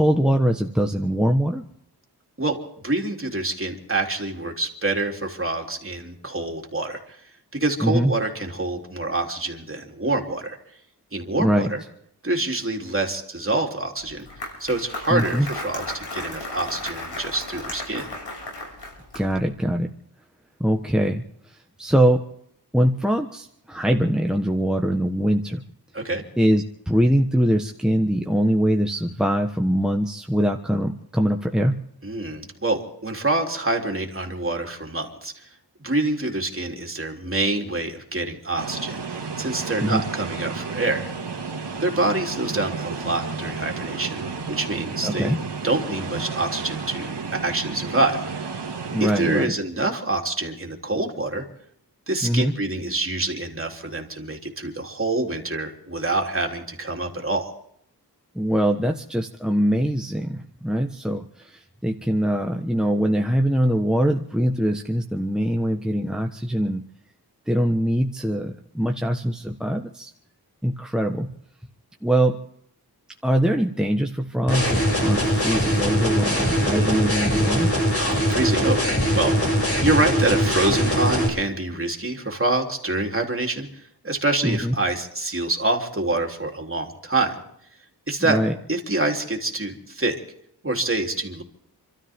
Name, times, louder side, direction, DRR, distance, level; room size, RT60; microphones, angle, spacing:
voice 1, 0.0-1.6 7.8-8.1 11.4-11.7 15.1-15.5 19.1-19.9 20.6-21.2 21.8-22.2 22.7-25.6 26.4-31.8 39.8-40.0 45.0-45.4 48.9-49.5 52.2-52.5 58.3-66.8 67.5-70.1 70.6-71.3 72.0-72.4 73.2-77.7 84.4-84.7 88.2-88.5, equal, ahead, 2 dB, 1.3 m, -22 dB
voice 2, 2.8-7.2 7.5-10.6 11.1-11.8 12.2-14.3 14.6-18.1 25.9-26.2 32.0-35.4 35.8-41.0 41.8-45.3 45.6-48.2 49.0-51.4 52.1-57.5 76.5-76.9 78.3-87.4 88.1-88.4 88.7-90.1 90.6-91.4, right 2 dB, 30° right, 2 dB, 3.4 m, -26 dB
Applause, 14.0-19.5, left 2 dB, 85° left, 6.8 m, -35 dB
sound 1, 38.6-49.5, right 5 dB, 85° right, 2.2 m, -32 dB
sound 2, 74.5-81.3, equal, 35° left, 7.2 m, -21 dB
29.0 x 13.0 x 3.7 m, 0.69 s
wide cardioid pair, 60°, 41 cm